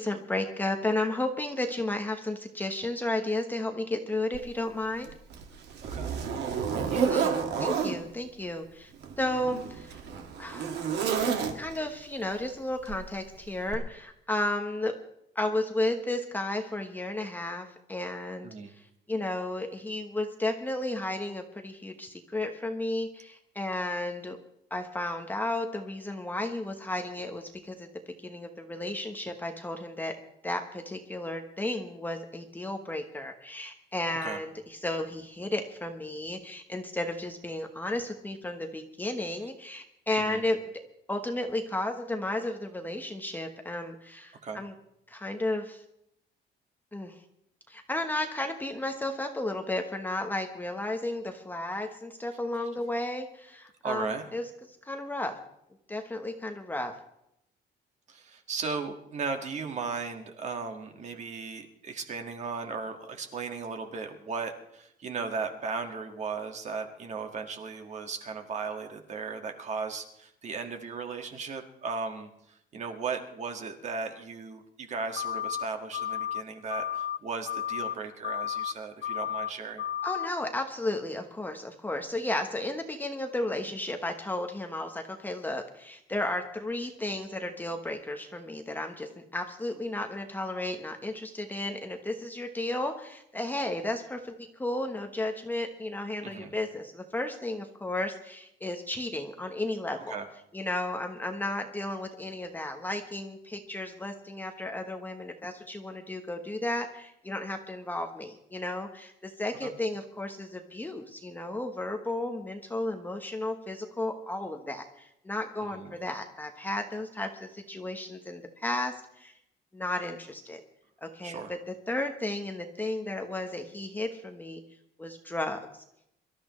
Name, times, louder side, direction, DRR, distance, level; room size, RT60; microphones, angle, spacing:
voice 1, 0.0-5.1 7.1-7.3 7.6-10.0 10.4-10.7 11.5-14.9 15.3-24.4 24.7-27.9 28.2-30.1 30.4-40.6 41.1-44.7 45.1-45.8 46.9-47.2 47.7-54.5 54.8-55.4 55.9-56.9 80.0-100.2 100.5-119.3 119.7-120.6 121.0-121.6 121.9-124.6 125.0-125.8, left 1 dB, 10° left, 4 dB, 1.0 m, -33 dB
Zipper (clothing), 4.3-4.5 5.0-8.0 8.9-11.9 12.9-13.1 13.7-13.8, right 6 dB, 65° right, 2.0 m, -30 dB
voice 2, 6.9-7.2 18.4-18.7 34.2-34.4 40.2-40.4 44.4-44.6 53.8-54.3 58.1-79.8 96.2-96.5 100.1-100.3 109.6-109.7 115.6-115.9 121.2-121.5, right 4 dB, 40° right, 5 dB, 1.8 m, -36 dB
sound 1, 75.2-75.6 75.9-76.4 76.7-77.2 77.5-78.0 78.2-78.7 79.0-79.5 79.8-80.3, left 10 dB, 65° left, 0.5 m, -32 dB
24.5 x 13.0 x 3.2 m, 0.78 s
cardioid pair, 165°, 19 cm